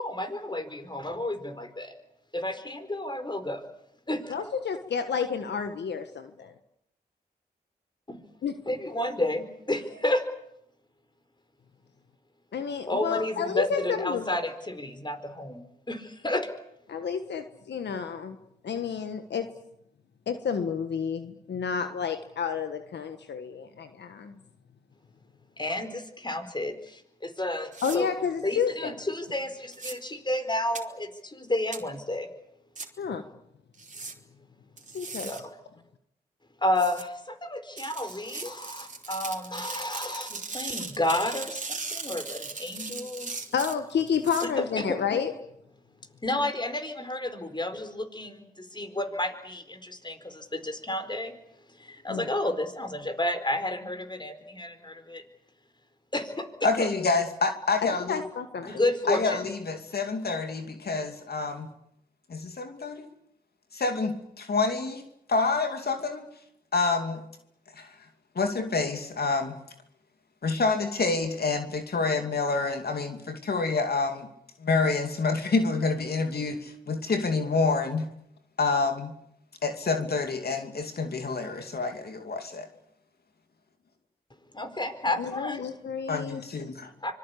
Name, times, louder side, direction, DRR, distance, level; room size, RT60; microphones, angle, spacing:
voice 1, 0.0-2.0 2.3-3.6 4.1-4.5 8.1-8.2 8.7-10.2 12.8-15.6 15.9-16.5 25.6-28.1 28.4-32.3 35.2-35.4 36.6-43.3 44.4-45.0 46.2-51.3 51.8-55.2 56.1-56.9 58.7-59.4 84.5-85.6 87.0-87.1, left 1 dB, 25° left, 9 dB, 4.5 m, -31 dB
voice 2, 4.3-6.5 8.4-8.5 12.5-14.3 16.9-18.4 18.6-19.5 20.3-24.4 27.8-28.9 33.0-33.2 34.9-35.3 43.5-45.3 52.1-52.3 57.8-58.7 85.2-86.4, left 6 dB, 85° left, 8 dB, 1.4 m, -30 dB
sound 1, 27.7-28.0 29.7-29.9 30.8-30.9 31.7-31.8 32.8-32.9 33.8-34.1 34.8-35.4 36.8-37.0 37.8-44.5, right 4 dB, 45° right, 3.3 m, -38 dB
voice 3, 56.6-58.3 58.6-58.8 59.1-61.7 62.3-63.1 63.7-66.3 66.7-67.2 67.7-68.0 68.3-69.6 70.4-74.3 74.6-78.1 78.6-79.1 79.6-82.7 86.1-86.9, left 3 dB, 65° left, 6 dB, 2.7 m, -28 dB
25.0 x 20.5 x 8.4 m, 0.78 s
cardioid pair, 45°, 17 cm